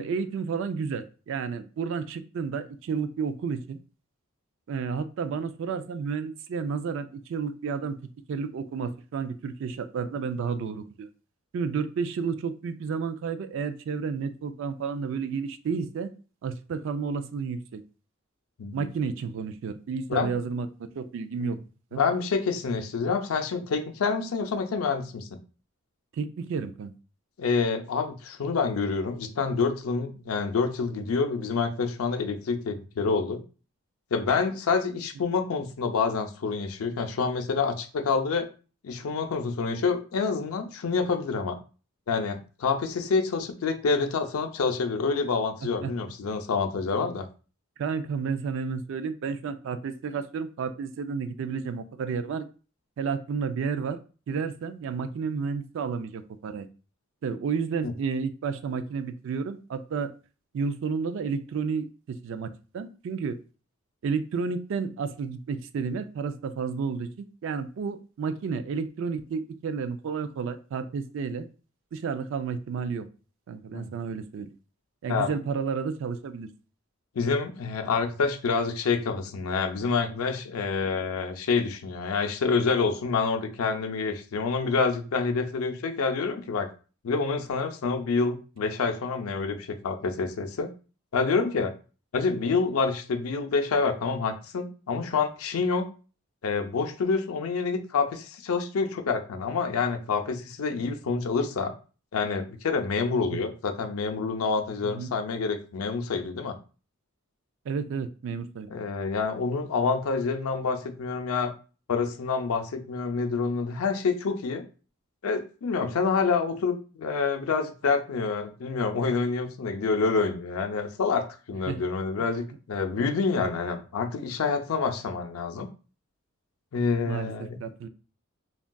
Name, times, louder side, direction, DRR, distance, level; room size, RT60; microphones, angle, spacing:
voice 1, 0.0-3.8 4.7-8.0 8.3-11.1 11.5-16.1 16.4-17.8 18.7-21.6 21.9-22.0 26.1-26.9 45.6-45.9 47.0-47.1 47.8-52.5 53.0-54.0 54.3-56.7 57.2-60.1 60.5-63.4 64.0-71.5 71.9-73.1 73.5-74.5 75.0-76.5 103.3-103.4 104.8-105.1 107.7-108.7 121.7-121.8 127.0-127.3 127.6-127.9, right 5 dB, 60° right, 10 dB, 0.3 m, -31 dB
voice 2, 21.9-25.3 27.4-33.4 34.1-38.5 38.8-41.6 42.1-47.3 57.8-57.9 73.7-73.9 75.1-75.3 77.2-86.7 87.0-90.7 91.1-91.7 92.1-95.9 96.4-101.7 102.1-106.6 108.7-111.5 111.9-114.6 115.2-125.7 126.7-127.6, left 4 dB, 90° left, 6 dB, 0.5 m, -27 dB
3.5 x 2.3 x 2.2 m, 0.36 s
head